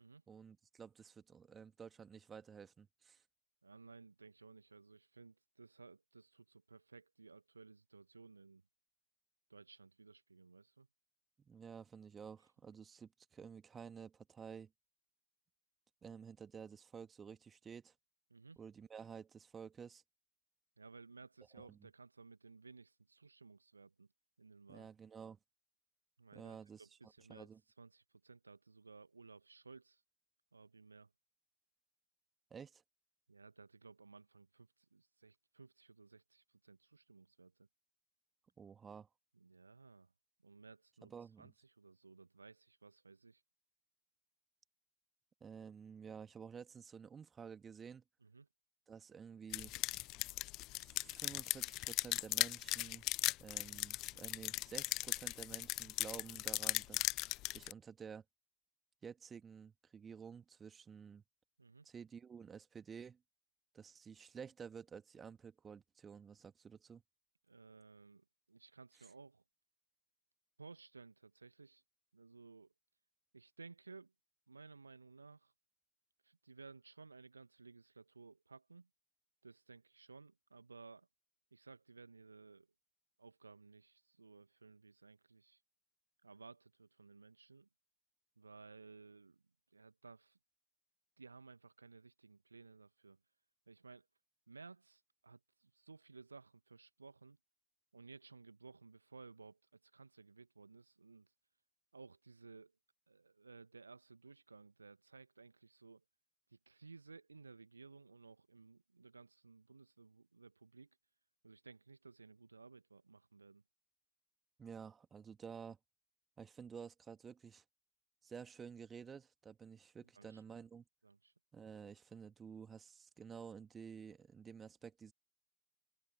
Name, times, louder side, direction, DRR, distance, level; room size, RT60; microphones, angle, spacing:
voice 1, 0.3-3.2 11.4-14.7 16.0-17.9 18.6-20.0 21.5-21.8 24.7-25.4 26.3-26.9 27.3-27.6 32.5-32.8 38.6-39.1 41.0-41.5 45.4-48.0 48.9-49.7 50.8-53.0 53.4-57.2 57.5-58.2 59.0-61.2 61.8-63.2 63.7-67.0 114.6-115.8 116.4-117.6 118.2-120.8 121.5-125.1, right 6 dB, 20° right, 2.2 m, -52 dB
voice 2, 3.6-8.6 9.5-10.9 18.3-18.6 20.8-24.1 24.4-24.9 26.2-27.5 27.8-30.0 30.5-31.1 33.3-37.7 39.3-40.1 40.4-41.1 41.4-43.4 48.2-48.5 61.6-61.9 67.5-69.4 70.6-71.8 72.1-72.7 73.3-74.1 74.5-75.5 76.2-78.9 79.4-81.1 81.5-82.7 83.2-85.6 86.2-87.7 88.4-89.4 89.7-90.4 91.2-93.2 93.7-94.1 94.5-97.4 97.9-101.3 101.9-102.7 103.1-106.0 106.5-110.9 111.4-113.6 120.1-120.4 121.0-121.3, right 4 dB, 80° right, 1.0 m, -58 dB
sound 1, 49.5-57.7, left 20 dB, 40° left, 0.5 m, -38 dB
open air
figure-of-eight pair, 90°, 0 cm